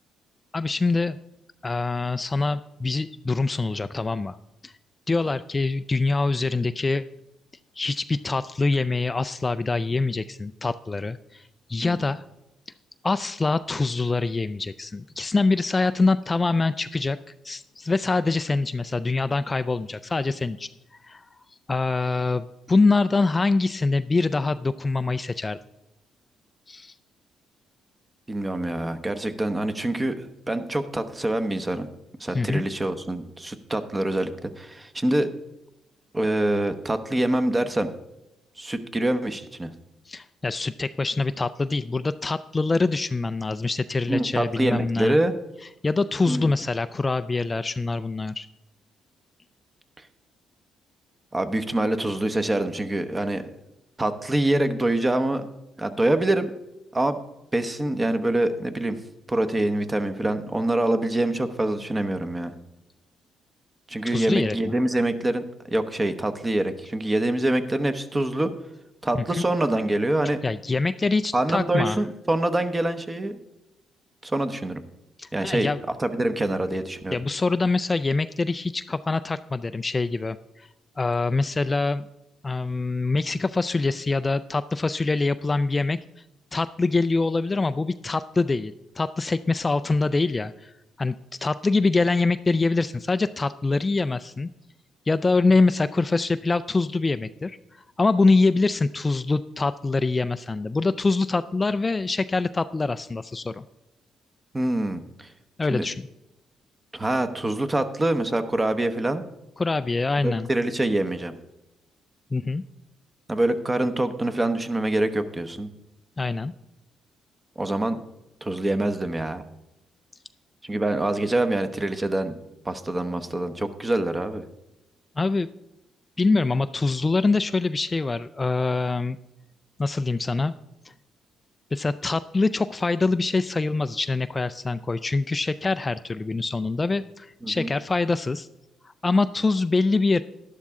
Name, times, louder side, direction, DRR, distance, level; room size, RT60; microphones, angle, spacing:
voice 1, 0.5-1.2 1.6-4.4 4.6-4.7 5.1-7.1 7.8-11.4 11.7-12.2 13.0-17.2 17.4-20.7 21.0-21.3 21.7-25.6 26.7-26.9 32.3-32.6 40.1-45.2 45.8-48.5 64.1-64.8 69.1-69.4 70.4-72.0 75.2-75.8 77.1-80.7 81.0-82.1 82.4-86.0 86.5-90.7 91.0-91.1 91.4-94.5 95.1-103.6 105.6-106.0 109.6-110.5 112.3-112.6 116.2-116.5 125.2-125.5 126.2-129.2 129.8-130.5 131.7-138.5 138.8-140.2, left 3 dB, 25° left, 11 dB, 0.3 m, -24 dB
voice 2, 28.3-31.9 32.2-35.3 36.1-37.9 38.6-39.7 44.1-45.3 46.3-46.4 51.3-53.4 54.0-55.5 55.8-56.5 56.9-57.2 57.5-59.0 59.3-62.5 63.9-65.4 65.7-68.5 69.0-70.4 71.3-73.4 74.2-74.8 75.3-77.2 104.5-105.3 105.7-105.8 106.9-109.3 110.2-111.3 113.3-115.7 117.6-118.0 118.4-119.4 120.6-122.3 122.6-124.4 137.4-137.7, right 1 dB, 20° right, 10 dB, 0.9 m, -25 dB
12.0 x 11.5 x 3.7 m, 0.93 s
cardioid pair, 90°, 0 cm